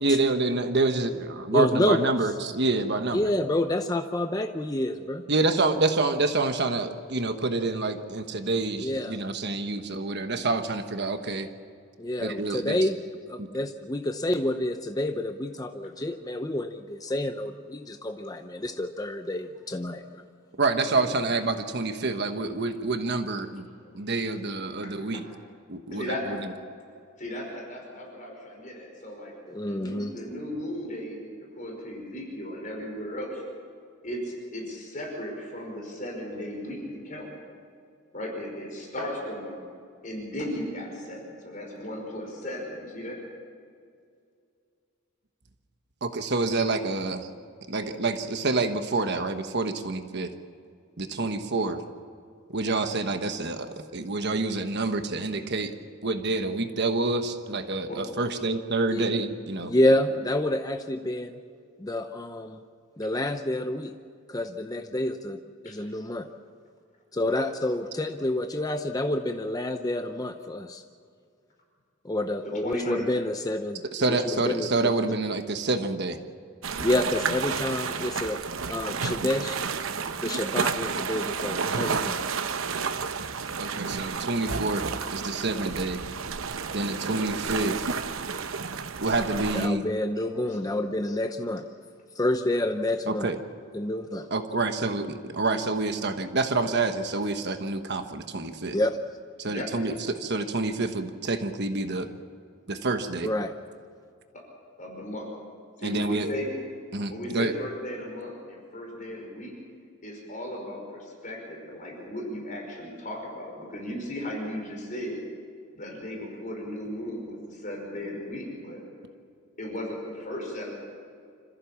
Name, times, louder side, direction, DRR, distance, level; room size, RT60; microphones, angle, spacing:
voice 1, 0.0-3.3 5.3-11.5 12.2-12.9 13.4-13.5 20.6-23.6 23.9-25.2 25.7-26.5 46.0-47.3 47.7-50.3 51.0-51.8 52.5-55.7 56.0-59.7 73.9-76.2 83.6-84.9 85.1-86.0 86.7-87.9 89.0-89.9 93.1-93.4 94.3-98.8 99.4-102.1 102.7-103.3 105.8-106.3 106.9-107.5, right 3 dB, 55° right, 7 dB, 1.3 m, -27 dB
voice 2, 1.5-2.1 3.1-5.2 8.8-9.2 12.0-13.0 13.3-20.2 29.5-30.1 58.9-59.0 59.6-61.4 61.8-62.6 63.0-63.9 64.3-65.4 65.6-66.3 67.1-70.8 72.0-73.8 74.1-74.7 76.8-78.4 78.7-79.6 80.2-82.2 89.5-91.6 92.1-93.3 93.7-94.3 98.7-98.9 103.2-103.5, left 1 dB, 15° left, 6 dB, 0.7 m, -28 dB
voice 3, 23.9-24.2 24.8-25.2 25.9-26.4 27.2-29.3 29.6-31.2 31.6-33.4 34.0-37.3 38.1-39.6 40.0-43.2 57.9-58.0 65.7-65.8 72.4-73.0 90.5-90.6 99.5-99.7 104.8-105.3 105.8-106.5 107.1-109.5 110.0-115.2 115.7-118.8 119.6-120.7, left 1 dB, 40° left, 0 dB, 5.3 m, -36 dB
sound 1, 76.6-89.7, right 5 dB, 70° right, 0.9 m, -31 dB
27.0 x 15.0 x 7.4 m, 2.3 s
head